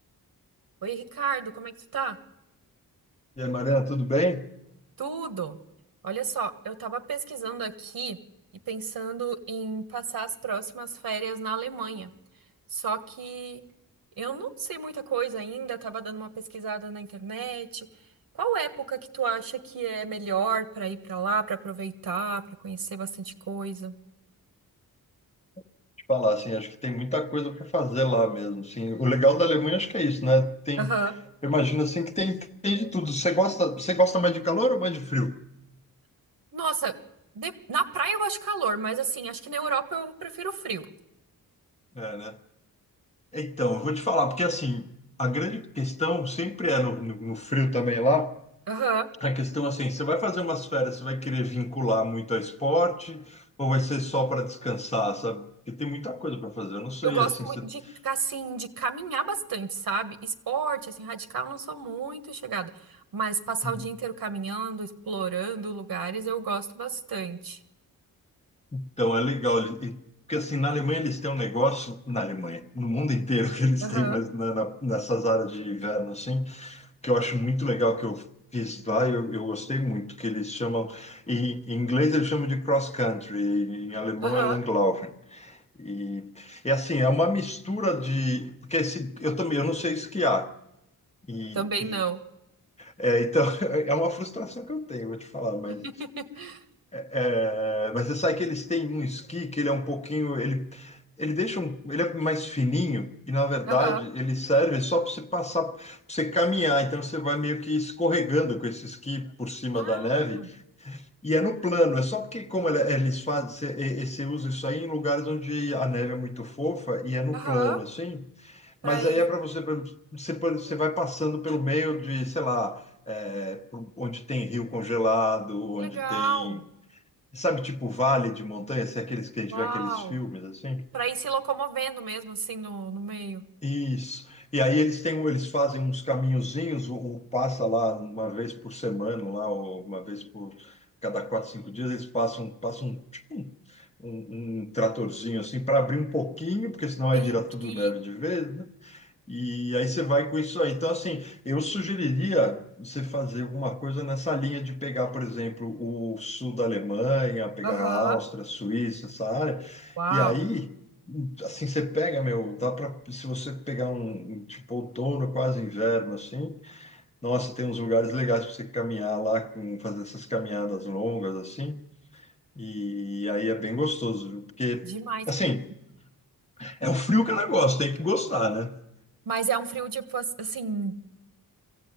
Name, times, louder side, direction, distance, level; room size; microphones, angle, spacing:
voice 1, 0.8-2.2 5.0-5.6 6.0-8.2 8.7-12.1 12.7-13.6 14.2-17.9 18.3-23.9 30.8-31.1 36.5-36.9 37.3-40.8 48.7-49.1 57.0-67.6 73.8-74.2 84.2-84.6 91.5-92.2 95.8-96.6 103.7-104.0 109.7-110.1 110.3-110.5 117.3-117.8 118.8-119.2 125.8-126.6 129.5-130.2 130.9-133.4 147.1-147.9 157.6-158.2 160.0-160.4 174.8-175.2 179.2-180.9, right 5 dB, 70° right, 1.6 m, -31 dB
voice 2, 3.4-4.5 26.1-30.9 31.4-35.4 41.9-42.4 43.3-44.9 45.2-48.3 49.2-57.3 63.6-63.9 68.7-70.0 70.3-78.3 78.5-90.5 91.3-91.6 92.8-95.9 96.9-126.6 127.3-130.9 133.6-160.6 161.1-171.8 172.6-174.9 175.3-175.6 176.6-178.8, left 1 dB, 20° left, 1.0 m, -28 dB
22.5 x 15.5 x 9.4 m
wide cardioid pair, 175°, 36 cm